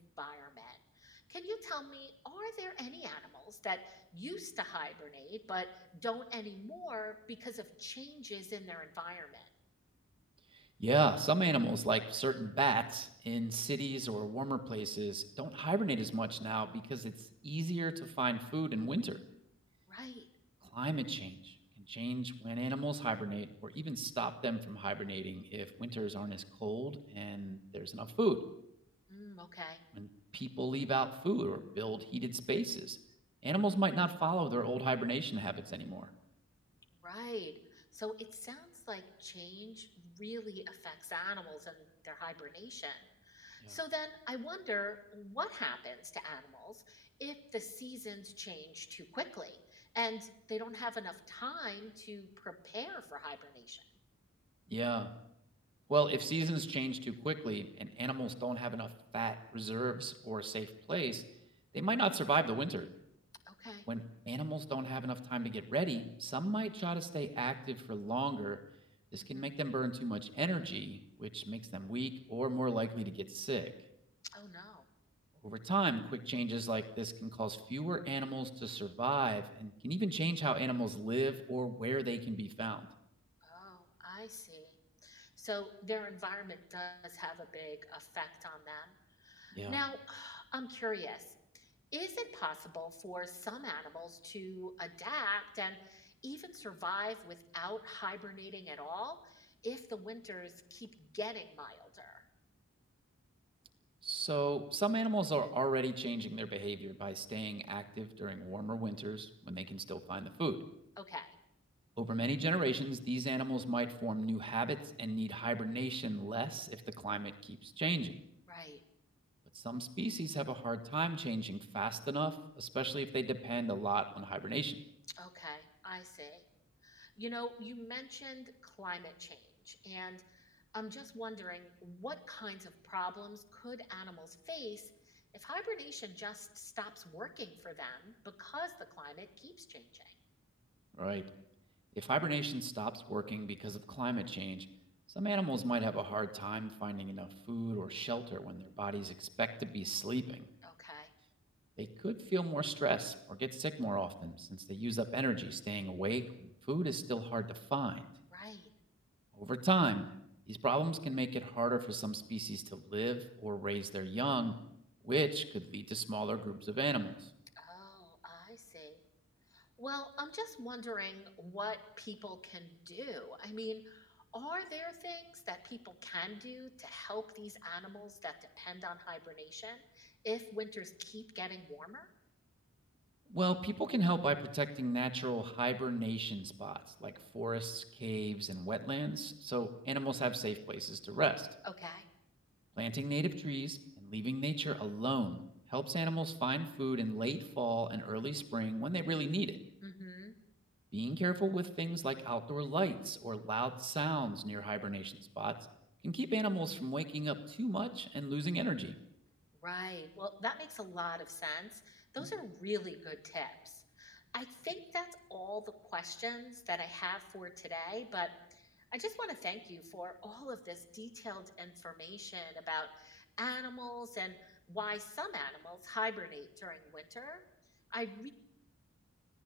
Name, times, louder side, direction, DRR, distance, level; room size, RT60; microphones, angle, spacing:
voice 1, 0.0-9.5 19.9-20.3 29.1-29.8 37.0-53.8 63.4-63.9 69.2-69.5 74.3-74.8 83.4-84.7 85.0-88.9 89.2-91.2 91.5-102.3 111.0-111.3 118.5-118.8 125.1-126.4 126.8-140.1 150.6-151.1 158.3-158.7 167.6-169.0 169.5-182.1 191.6-192.1 199.8-200.3 209.6-227.4 227.9-228.3, left 2 dB, 15° left, 7 dB, 2.3 m, -44 dB
voice 2, 10.5-19.2 20.7-28.4 29.9-30.1 30.3-33.0 33.4-36.1 43.6-43.8 54.7-55.1 55.9-61.2 61.7-62.9 63.9-68.6 69.1-73.7 75.4-82.9 89.5-89.8 104.0-110.6 112.0-118.2 119.5-124.7 141.0-141.2 142.0-144.7 145.1-150.5 151.8-158.1 159.3-160.0 160.5-164.5 165.0-167.3 183.3-191.5 192.8-195.4 195.7-199.6 200.9-205.5 206.0-208.9 212.2-212.3, right 2 dB, 25° right, 9 dB, 1.5 m, -36 dB
25.5 x 18.0 x 8.4 m, 0.76 s
head